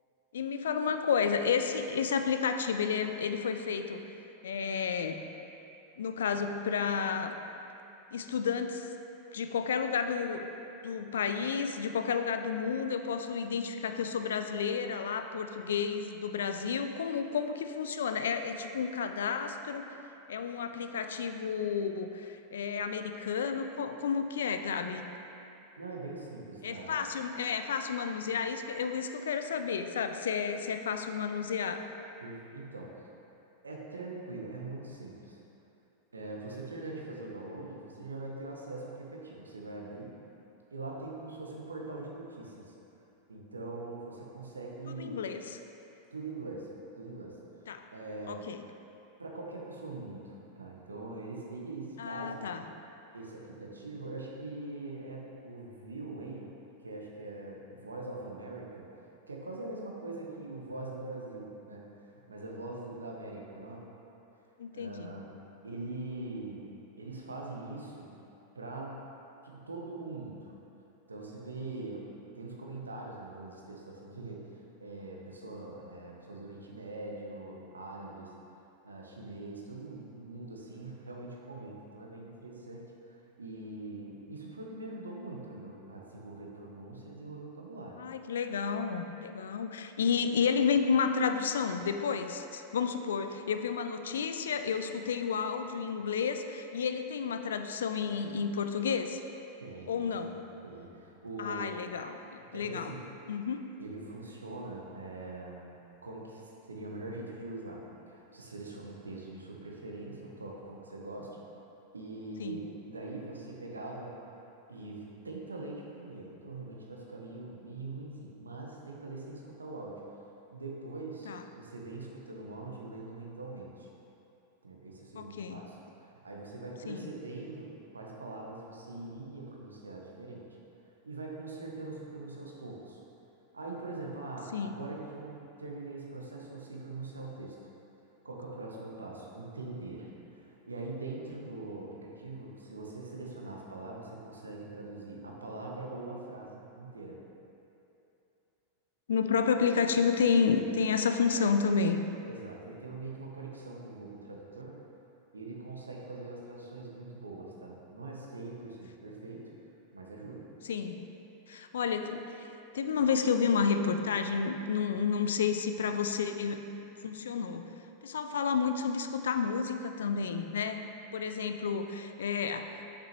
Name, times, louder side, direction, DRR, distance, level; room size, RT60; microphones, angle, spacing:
voice 1, 0.3-4.0 4.4-5.3 6.0-7.3 8.1-8.9 9.3-10.4 10.8-19.9 20.3-25.1 26.6-31.9 44.9-45.6 47.7-47.8 48.3-48.6 52.0-52.6 64.6-65.1 87.9-99.2 99.9-100.4 101.4-102.9 103.3-103.6 112.4-112.6 121.3-121.4 125.2-125.6 126.9-127.1 134.5-134.7 149.1-152.1 160.7-161.0 161.5-166.6 167.0-167.6 168.0-172.8, left 6 dB, 65° left, 7 dB, 0.3 m, -31 dB
voice 2, 25.8-27.0 32.2-32.9 33.6-35.4 36.1-40.1 40.7-42.7 43.3-45.2 46.1-46.7 46.9-47.4 47.9-48.5 49.2-52.5 53.1-56.5 56.8-63.9 64.7-65.3 65.6-68.2 68.5-69.0 69.4-70.5 71.1-78.3 78.8-88.0 99.6-100.3 100.6-101.8 102.4-103.0 103.8-111.3 111.9-114.3 114.7-120.0 120.5-123.9 124.6-130.4 131.0-133.0 133.5-137.6 138.2-147.2 152.3-154.8 155.3-159.5 159.9-160.5, right 2 dB, 75° right, -2 dB, 0.8 m, -43 dB
6.3 x 6.0 x 3.0 m, 2.8 s
figure-of-eight pair, 90°, 0 cm